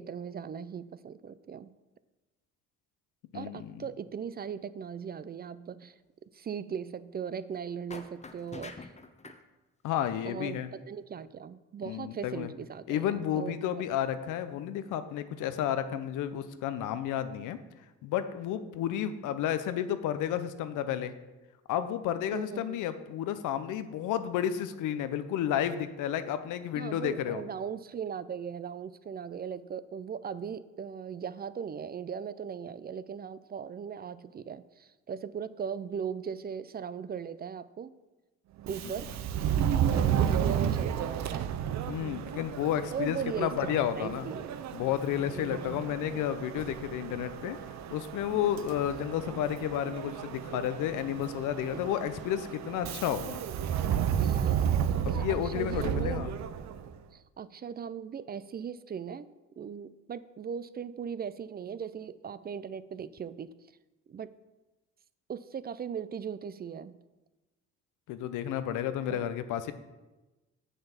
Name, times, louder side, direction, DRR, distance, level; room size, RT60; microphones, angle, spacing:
voice 1, 0.0-1.7 3.3-5.9 6.3-8.8 10.2-13.8 22.3-22.8 26.7-37.9 38.7-39.2 39.9-41.6 42.9-44.7 45.3-45.9 51.7-51.8 54.2-56.2 57.1-59.3 59.6-63.5 64.1-64.4 65.3-67.0 69.1-69.3, right 7 dB, 35° right, 15 dB, 0.4 m, -39 dB
voice 2, 3.3-3.7 9.8-10.7 11.9-12.5 12.9-17.6 18.0-21.1 21.7-27.4 39.9-40.3 41.9-44.3 44.7-47.6 47.9-53.4 55.0-56.3 68.1-69.7, left 10 dB, 90° left, 11 dB, 0.7 m, -31 dB
throwing rock, 7.9-9.4, left 3 dB, 20° left, 0.8 m, -45 dB
Subway metro underground, 38.6-57.0, right 9 dB, 65° right, 0.6 m, -32 dB
7.0 x 6.4 x 5.7 m, 1.1 s
cardioid pair, 90°, 30 cm